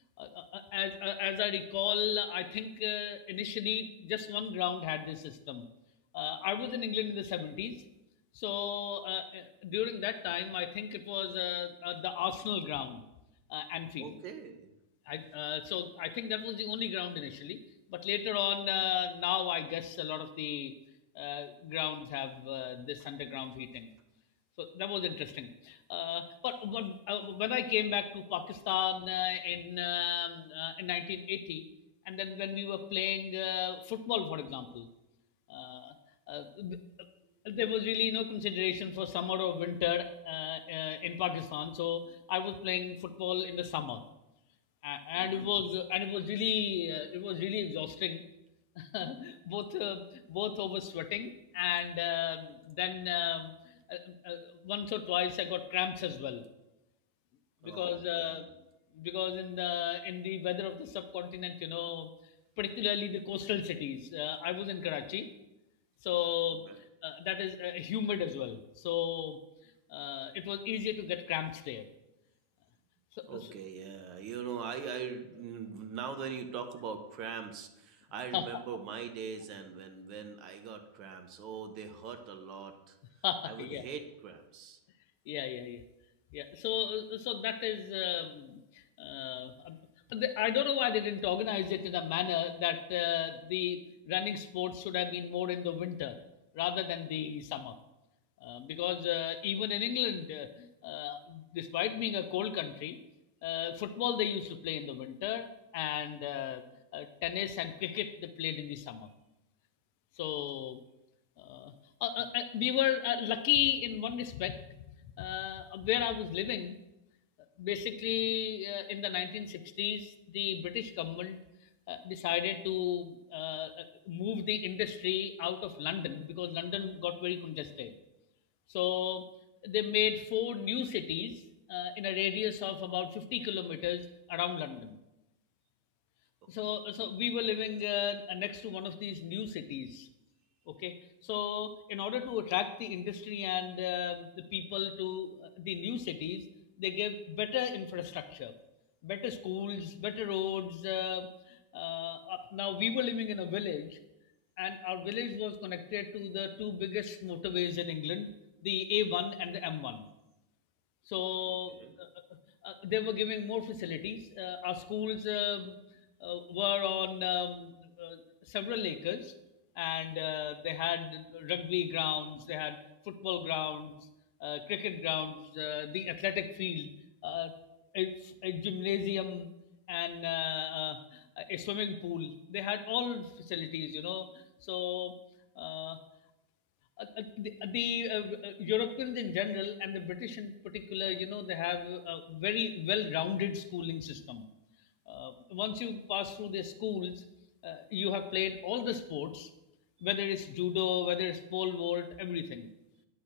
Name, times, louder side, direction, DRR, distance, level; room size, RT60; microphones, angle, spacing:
voice 1, 0.2-5.7 6.1-7.8 8.3-13.0 13.5-14.1 15.1-17.6 17.9-20.7 21.1-23.9 24.6-31.6 32.1-34.9 35.5-35.9 36.3-36.8 37.4-44.0 44.8-48.2 48.8-56.4 57.6-58.5 58.9-62.1 62.6-65.3 66.0-66.6 67.0-69.4 69.9-71.8 73.1-73.4 78.3-78.4 83.2-83.8 85.3-85.8 86.3-88.6 89.0-89.8 90.1-96.2 96.5-97.7 98.4-103.0 103.4-106.6 106.9-109.1 110.2-110.8 111.4-111.7 112.0-114.9 115.2-116.8 117.6-121.4 121.9-128.0 128.7-129.2 129.6-131.4 131.7-135.0 136.5-140.1 140.7-141.0 141.2-146.4 146.8-148.5 149.0-154.0 154.6-158.3 158.6-160.1 161.1-162.1 162.6-165.8 166.2-167.7 168.0-168.2 168.5-169.3 169.8-172.8 173.1-174.1 174.4-176.9 177.2-177.5 177.9-179.5 179.9-185.1 185.6-186.0 187.0-194.5 195.1-197.2 197.6-199.5 200.0-202.7, left 11 dB, 45° left, 10 dB, 0.6 m, -34 dB
voice 2, 14.0-14.7 23.0-23.1 45.1-45.5 57.6-58.5 66.5-66.8 73.3-83.0 83.4-84.8 136.4-136.8 161.4-161.9 200.0-200.1, right 7 dB, 40° right, 6 dB, 1.0 m, -42 dB
9.7 x 4.2 x 6.4 m, 0.92 s
figure-of-eight pair, 90°, 0 cm